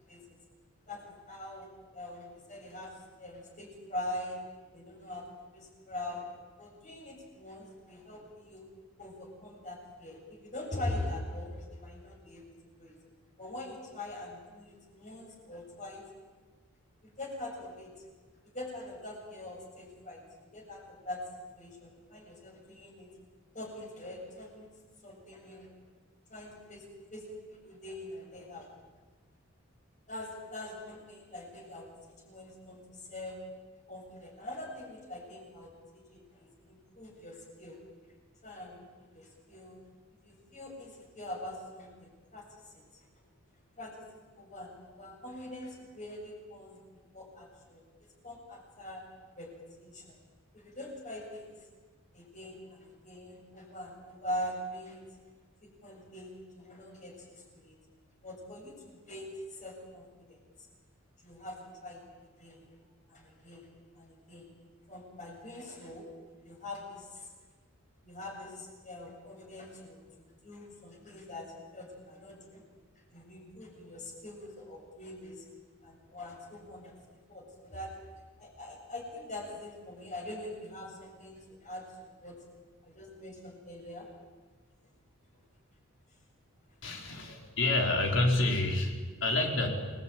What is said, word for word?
basis. That is how uh, we said they have um, stage fright, they don't know how to face crowd. But doing it once will help you overcome that fear. If you don't try it at all, you might not be able to breathe. But when you try and do it once or twice, you get out of it. You get out of that fear of stage fright. You get out of that situation. You find yourself doing it, talking to it, talking to something new, trying to face face people day in and day out. That's that's one thing I think I will teach when it comes to self-confidence. Another thing which I think I will teach it is improve your skill. Try and improve your skill. If you feel insecure about something, practice it. Practice it over and over. Confidence rarely comes before action. It comes after repetition. If you don't try things again and again, over and over, doing it frequently, you will not get used to it. But for you to gain self-confidence, you have to try it again and again and again. From by doing so, you have this, you have this uh, confidence to, to do some things that you felt you cannot do. You improve your skills of doing this and and so on and so forth. So that I, I, I think that is it for me. I don't know if you have something to add to what I just mentioned earlier. Yeah, I can say I like that.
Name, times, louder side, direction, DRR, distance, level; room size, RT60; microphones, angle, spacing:
voice 1, 0.9-1.7 1.9-4.4 4.7-5.3 5.5-6.3 6.6-8.7 9.0-12.5 12.8-13.0 13.4-16.0 17.0-18.1 18.5-21.2 21.5-23.1 23.5-24.7 25.0-25.7 26.3-26.9 27.1-28.7 30.1-31.9 32.2-33.4 33.9-37.8 38.4-39.8 40.2-43.1 43.8-44.1 44.4-46.8 47.1-47.8 48.2-49.0 49.4-49.5 49.8-50.2 50.5-51.7 52.1-55.0 55.6-57.8 58.2-60.4 61.2-62.0 62.4-62.7 63.1-63.7 64.0-64.5 64.9-66.1 66.4-67.3 68.0-70.0 70.4-72.6 73.1-75.4 75.8-77.9 78.4-82.4 82.8-84.1, left 1 dB, 35° left, 0 dB, 7.5 m, -43 dB
voice 2, 86.8-89.7, left 2 dB, 60° left, 2 dB, 4.3 m, -28 dB
28.5 x 20.5 x 9.2 m, 1.4 s
head